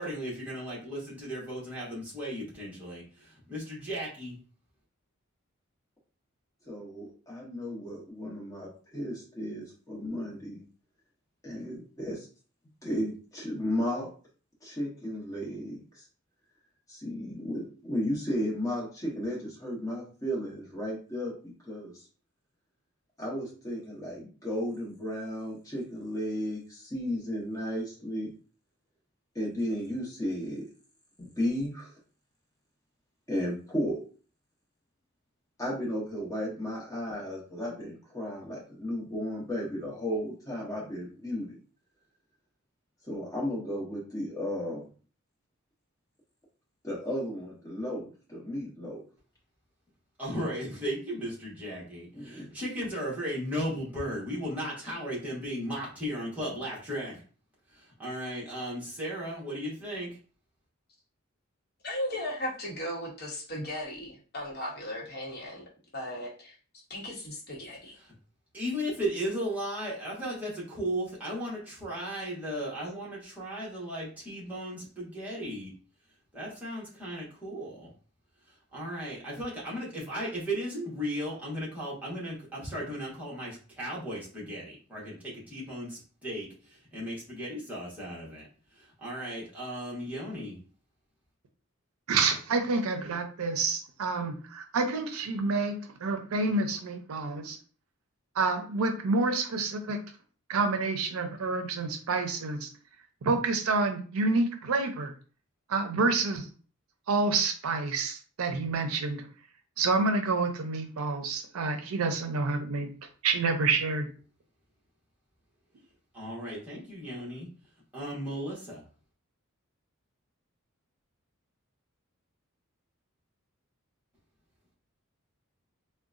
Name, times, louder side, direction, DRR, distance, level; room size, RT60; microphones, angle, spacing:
voice 1, 0.0-4.4 50.2-57.2 57.7-60.2 68.0-68.1 68.5-75.7 76.3-77.9 78.7-86.5 86.9-88.5 88.8-90.6 116.1-117.5 117.9-118.8, equal, 5° right, -7 dB, 1.1 m, -36 dB
voice 2, 6.7-10.6 11.4-12.3 12.8-14.1 14.6-16.0 16.9-21.9 23.2-28.3 29.3-30.6 31.2-31.9 33.3-34.0 35.6-41.6 43.1-44.8 46.8-49.0 52.1-52.5, equal, 15° left, -4 dB, 1.1 m, -34 dB
voice 3, 61.8-65.6 65.9-66.5 66.9-68.0, left 1 dB, 50° left, -3 dB, 1.0 m, -36 dB
voice 4, 92.1-97.6 98.4-100.0 100.5-102.7 103.2-105.1 105.7-106.5 107.1-109.3 109.8-112.9 113.2-114.1, right 3 dB, 80° right, 7 dB, 0.5 m, -28 dB
3.8 x 2.2 x 2.4 m, 0.39 s
head